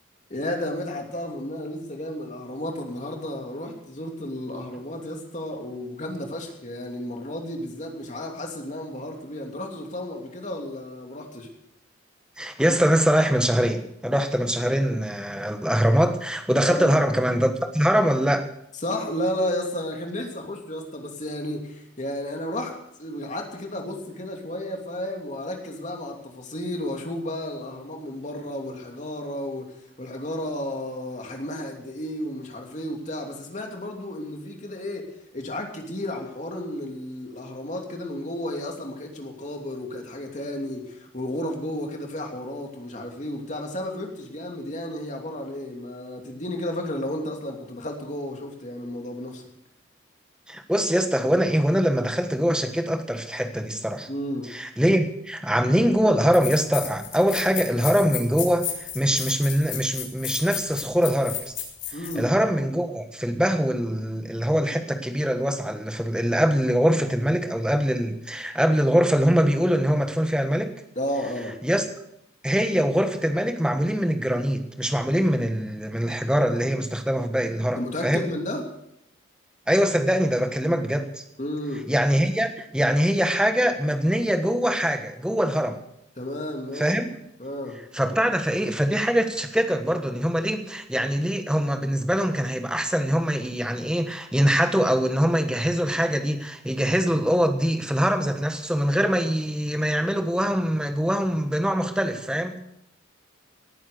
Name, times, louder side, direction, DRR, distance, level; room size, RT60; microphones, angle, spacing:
voice 1, 0.3-11.5 16.6-17.0 18.8-49.4 54.1-54.5 61.9-62.3 71.0-71.6 77.7-78.7 81.4-81.9 86.2-86.9 87.4-87.8, left 1 dB, 40° left, 2 dB, 2.8 m, -32 dB
voice 2, 12.4-18.5 50.5-54.1 54.4-61.5 62.1-70.7 71.6-71.8 72.4-78.2 79.7-81.2 81.9-85.8 86.7-87.1 87.9-102.6, equal, 5° right, 6 dB, 1.3 m, -23 dB
sound 1, 56.3-62.2, left 9 dB, 70° left, 5.3 m, -33 dB
18.5 x 9.3 x 6.7 m, 0.77 s
head